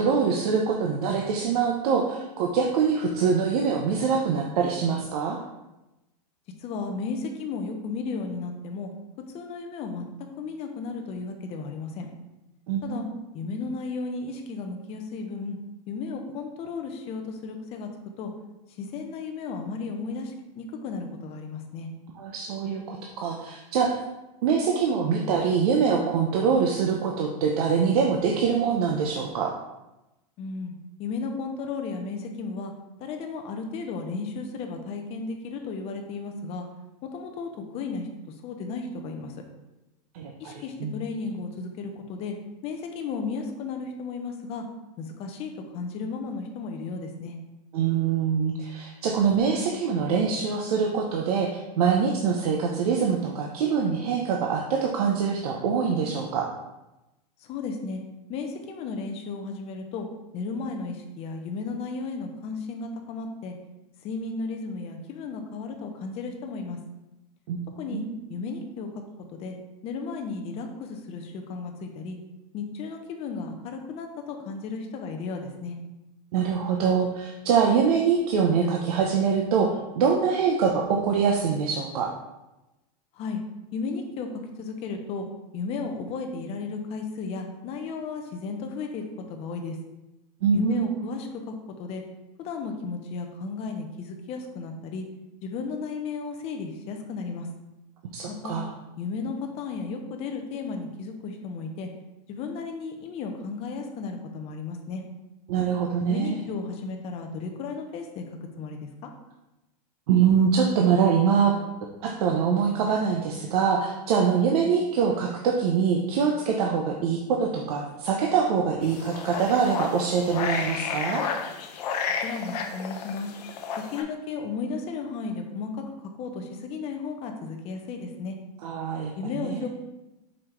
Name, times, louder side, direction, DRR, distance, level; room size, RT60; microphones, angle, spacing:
voice 1, 0.0-5.4 12.7-13.1 22.2-24.0 24.4-29.5 40.1-40.5 40.8-41.0 47.7-56.4 67.5-67.6 67.9-68.2 76.3-82.1 90.4-91.0 98.1-98.7 105.5-106.4 110.1-111.5 112.0-121.2 128.6-129.1 129.4-129.7, right 6 dB, 65° right, 0 dB, 0.6 m, -24 dB
voice 2, 6.6-8.9 9.3-10.0 10.4-12.1 12.8-13.0 13.3-15.6 15.9-17.9 18.2-18.3 18.7-21.9 30.4-30.7 31.0-32.7 33.0-36.7 37.0-39.3 40.4-42.3 42.6-44.6 45.0-47.4 57.4-58.0 58.3-60.1 60.3-63.5 64.0-66.8 67.8-68.0 68.3-68.9 69.3-69.5 69.8-72.2 72.5-75.8 83.1-83.4 83.7-85.3 85.5-89.8 90.5-92.0 92.4-95.0 95.4-97.5 98.3-98.6 99.0-101.9 102.3-105.0 106.0-108.2 108.6-108.9 122.2-123.3 123.9-128.4 129.2-129.7, left 4 dB, 30° left, 4 dB, 0.6 m, -34 dB
sound 1, 118.8-124.0, left 6 dB, 75° left, 0.6 m, -32 dB
4.9 x 3.5 x 3.0 m, 0.98 s
supercardioid pair, 150°, 20 cm